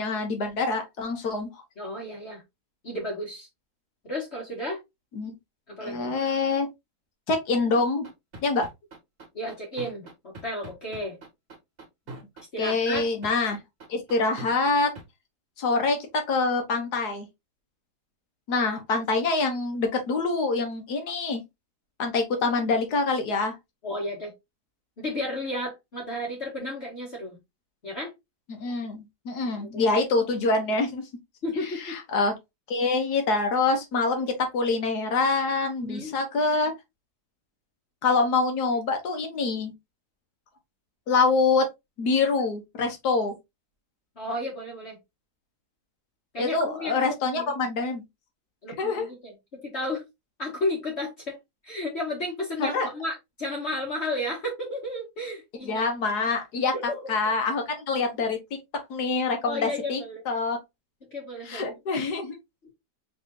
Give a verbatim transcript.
yang di bandara langsung. Oh iya ya, ide bagus. Terus kalau sudah, hmm. apa lagi? Eh, check in dong, ya enggak? Ya check in hotel, oke. Okay. Istirahat. Oke, okay. Nah istirahat. Sore kita ke pantai. Nah pantainya yang deket dulu, yang ini Pantai Kuta Mandalika kali ya. Oh ya deh. Nanti biar lihat matahari terbenam kayaknya seru, ya kan? Mm-mm. Mm-mm. Ya itu tujuannya. Oke, terus malam kita kulineran, bisa ke kalau mau nyoba tuh ini Laut Biru Resto. Oh iya boleh boleh. Itu restonya pemandangan. Lebih tahu, aku ngikut aja. Yang penting pesennya Karena... mak, jangan mahal-mahal ya. Iya mak, iya kakak. Aku kan ngeliat dari TikTok nih, rekomendasi oh, iya, iya, TikTok. Boleh. Oke boleh boleh.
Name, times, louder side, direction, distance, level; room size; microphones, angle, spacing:
voice 1, 0.0-1.5 5.2-5.3 5.8-6.7 7.3-8.1 8.4-8.7 12.6-13.6 13.9-14.9 15.6-17.3 18.5-21.4 22.0-23.6 28.5-31.0 31.6-32.3 32.7-36.7 38.0-39.7 41.1-41.7 42.0-43.3 46.4-48.0 48.8-49.1 52.6-52.9 55.6-56.7 57.1-58.4 58.9-60.0 60.3-60.6 61.5-62.4, left 3 dB, 70° left, 1.8 m, -25 dB
voice 2, 1.8-2.4 2.8-3.5 4.0-4.8 5.7-6.1 9.3-11.2 12.5-13.1 23.8-24.3 25.0-27.4 27.8-28.1 29.6-29.8 31.4-32.0 35.8-36.2 44.2-45.0 46.3-47.5 48.6-49.3 49.6-50.0 50.4-51.4 51.6-55.9 56.7-57.1 59.5-60.2 61.1-61.8, left 1 dB, 45° left, 1.5 m, -33 dB
sound 1, 7.6-15.0, right 2 dB, 40° right, 1.3 m, -42 dB
4.8 x 3.5 x 2.9 m
omnidirectional pair, 1.8 m